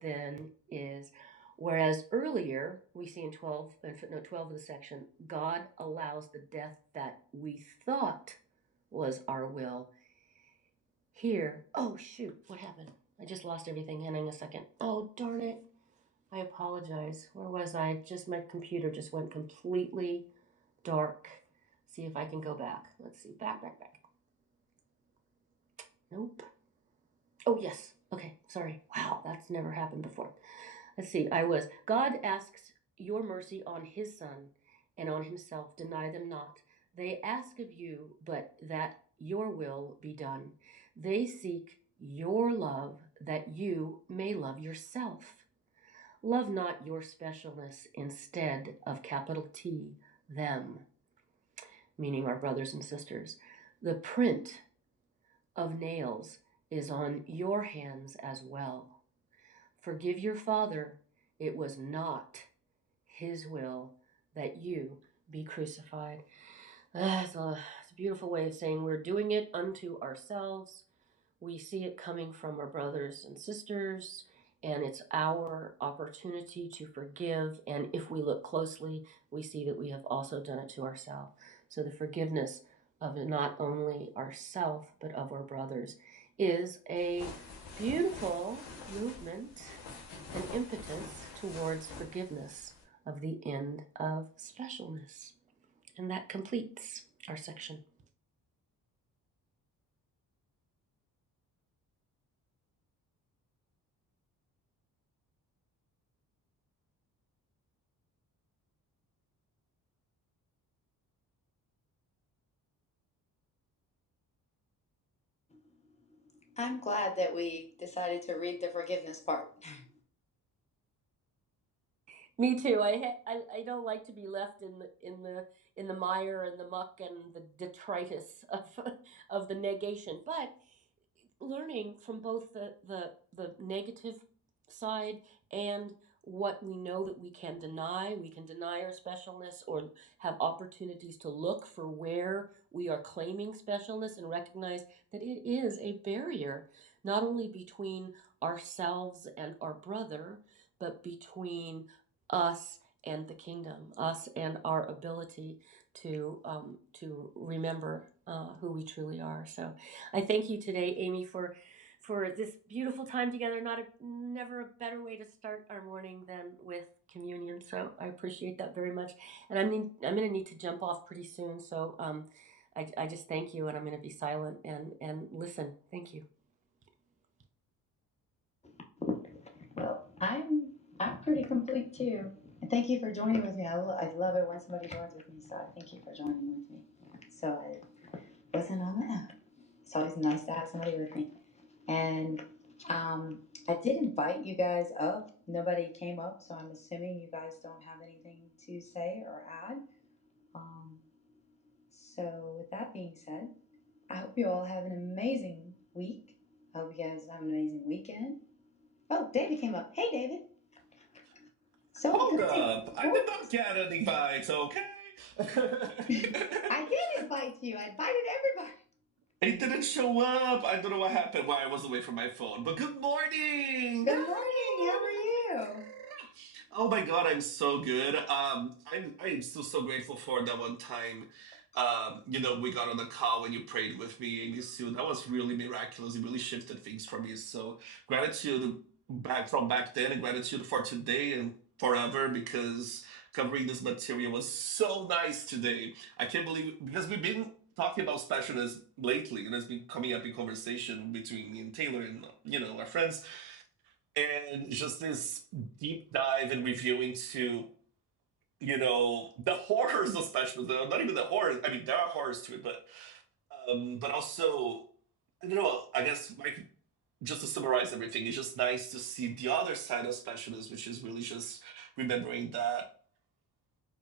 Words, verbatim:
then is, whereas earlier we see in twelve, in footnote twelve of the section, God allows the death that we thought was our will. Here, oh shoot, what happened? I just lost everything. Hang on a second. Oh, darn it. I apologize. Where was I? Just my computer just went completely dark. See if I can go back. Let's see. Back, back, back. Nope. Oh, yes. Okay, sorry. Wow, that's never happened before. Let's see. I was, God asks your mercy on his Son and on himself. Deny them not. They ask of you, but that your will be done. They seek your love, that you may love yourself. Love not your specialness instead of capital T, them, meaning our brothers and sisters. The print of nails is on your hands as well. Forgive your father. It was not his will that you be crucified. That's a, that's a beautiful way of saying we're doing it unto ourselves. We see it coming from our brothers and sisters, and it's our opportunity to forgive. And if we look closely, we see that we have also done it to ourselves. So the forgiveness of not only ourselves, but of our brothers is a beautiful movement and impetus towards forgiveness of the end of specialness. And that completes our section. I'm glad that we decided to read the forgiveness part. Me too. I, I I don't like to be left in the in the in the mire and the muck and the detritus of of the negation. But learning from both the the the negative side and what we know that we can deny, we can deny our specialness or have opportunities to look for where we are claiming specialness and recognize that it is a barrier, not only between ourselves and our brother, but between us and the kingdom, us and our ability to um, to remember uh, who we truly are. So I thank you today, Amy, for for this beautiful time together. Not a, never a better way to start our morning than with communion. So I appreciate that very much. And I mean, I'm going to need to jump off pretty soon. So um, I, I just thank you, and I'm going to be silent and, and listen. Thank you. Well, I'm I'm pretty complete too. And thank you for joining with me. I, lo- I love it when somebody joins with me. So I thank you for joining with me. So I wasn't on my own. It's always nice to have somebody with me. And um, I did invite you guys up. Nobody came up, so I'm assuming you guys don't have anything to say or add. Um, so with that being said, I hope you all have an amazing week. I hope you guys have an amazing weekend. Oh, David came up. Hey, David. So Hold up. I did not get any fights, okay? I did invite you. I invited everybody. It didn't show up. I don't know what happened while I was away from my phone. But good morning. Good morning. How are you? Oh my God, I'm so good. Um, I'm I'm still so grateful for that one time. Um, you know, we got on the call when you prayed with me, Amy Sue. That was really miraculous. It really shifted things for me. So gratitude back from back then, and gratitude for today and forever, because covering this material was so nice today. I can't believe, because we've been talking about specialness lately, and it's been coming up in conversation between me and Taylor and, you know, our friends. And just this deep dive and review into, you know, the horrors of specialness. Not even the horrors. I mean, there are horrors to it, but um, but also, I don't know, I guess, like, just to summarize everything, it's just nice to see the other side of specialness, which is really just remembering that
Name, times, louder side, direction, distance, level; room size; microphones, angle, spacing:
voice 1, 0.0-8.4 8.9-9.8 11.2-12.9 13.2-15.5 16.3-20.2 20.8-21.4 21.9-23.7 26.1-26.5 27.4-32.5 33.0-34.5 35.0-36.5 37.0-38.9 39.2-41.6 42.0-45.3 45.8-50.8 51.6-54.6 55.6-56.4 56.7-58.8 59.5-60.9 61.4-62.5 63.1-63.9 64.4-65.0 65.3-70.8 71.4-74.2 74.6-82.6 83.0-87.3 87.8-89.8 90.3-92.7 93.1-95.3 96.0-97.8 122.1-125.4 125.8-128.2 128.5-130.5 131.4-134.1 134.7-135.9 136.3-142.4 142.7-150.4 150.8-152.0 152.3-152.8 153.0-166.8 167.1-176.2, right 5 dB, 20° right, 0.4 m, -37 dB
sound 1, 87.0-92.8, left 3 dB, 75° left, 1.0 m, -46 dB
voice 2, 116.6-119.8 179.1-186.8 187.3-189.3 189.9-191.3 191.8-195.2 195.5-199.8 200.5-201.0 202.0-203.5 204.1-206.1 206.7-208.3 209.1-210.4 211.9-212.6 213.0-213.3 216.1-216.3 216.7-218.8 224.1-225.9, left 3 dB, 15° left, 0.8 m, -34 dB
voice 3, 212.1-216.7 219.4-225.5 225.9-238.7 239.1-241.5 241.8-247.5 247.8-253.6 254.2-257.7 258.6-263.2 263.5-264.8 265.4-266.6 267.2-272.9, right 8 dB, 70° right, 0.5 m, -33 dB
4.5 x 2.0 x 2.3 m
cardioid pair, 75°, 40 cm